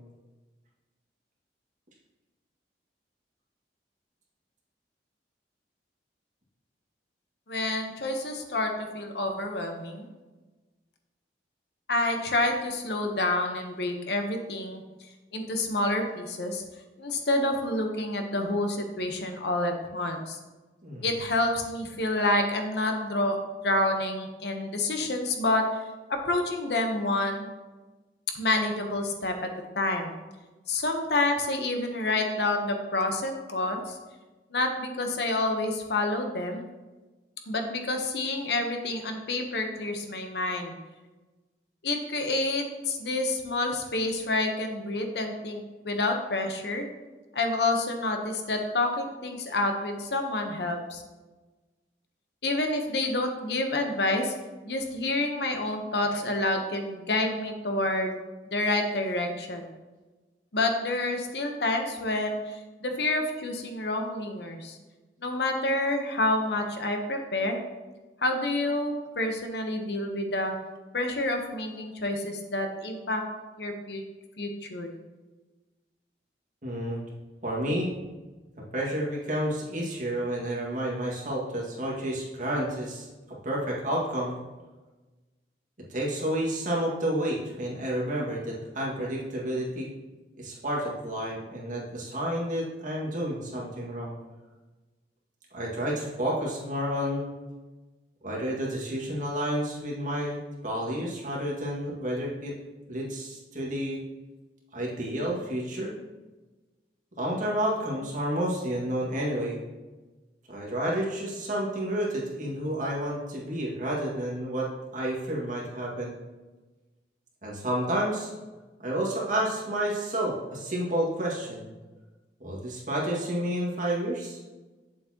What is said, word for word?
When choices start to feel overwhelming, I try to slow down and break everything into smaller pieces instead of looking at the whole situation all at once. It helps me feel like I'm not dro- drowning in decisions but approaching them one manageable step at a time. Sometimes I even write down the pros and cons, not because I always follow them, but because seeing everything on paper clears my mind. It creates this small space where I can breathe and think without pressure. I've also noticed that talking things out with someone helps. Even if they don't give advice, just hearing my own thoughts aloud can guide me toward the right direction. But there are still times when the fear of choosing wrong lingers. No matter how much I prepare, how do you personally deal with the pressure of making choices that impact your pu- future? Mm, for me, the pressure becomes easier when I remind myself that no choice guarantees a perfect outcome. It takes away some of the weight when I remember that unpredictability is part of life and not a sign that I am doing something wrong. I try to focus more on whether the decision aligns with my values rather than whether it leads to the ideal future. Long term outcomes are mostly unknown anyway, so I'd rather choose something rooted in who I want to be rather than what I fear might happen. And sometimes, I also ask myself a simple question: will this matter to me in five years?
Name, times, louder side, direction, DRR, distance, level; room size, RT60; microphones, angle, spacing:
voice 1, 7.5-10.1 11.9-14.8 15.3-16.6 17.0-20.4 21.0-23.4 23.6-25.6 26.1-27.5 28.3-29.3 29.7-30.1 30.7-33.9 34.5-36.6 37.5-40.7 41.8-46.8 47.3-51.0 52.4-54.3 54.6-58.2 58.5-59.6 60.5-64.8 65.2-67.6 68.2-70.5 70.9-73.2 73.6-74.0 74.4-75.0, left 2 dB, 70° left, 4 dB, 1.0 m, -28 dB
voice 2, 76.6-77.0 77.4-77.9 78.7-84.4 85.9-89.9 90.4-94.1 95.5-97.3 98.2-102.5 102.9-104.0 104.7-105.9 107.2-109.6 110.5-116.1 117.4-118.3 118.8-121.7 122.4-124.4, right 1 dB, 45° right, -4 dB, 2.0 m, -30 dB
8.4 x 7.3 x 3.0 m, 1.2 s
head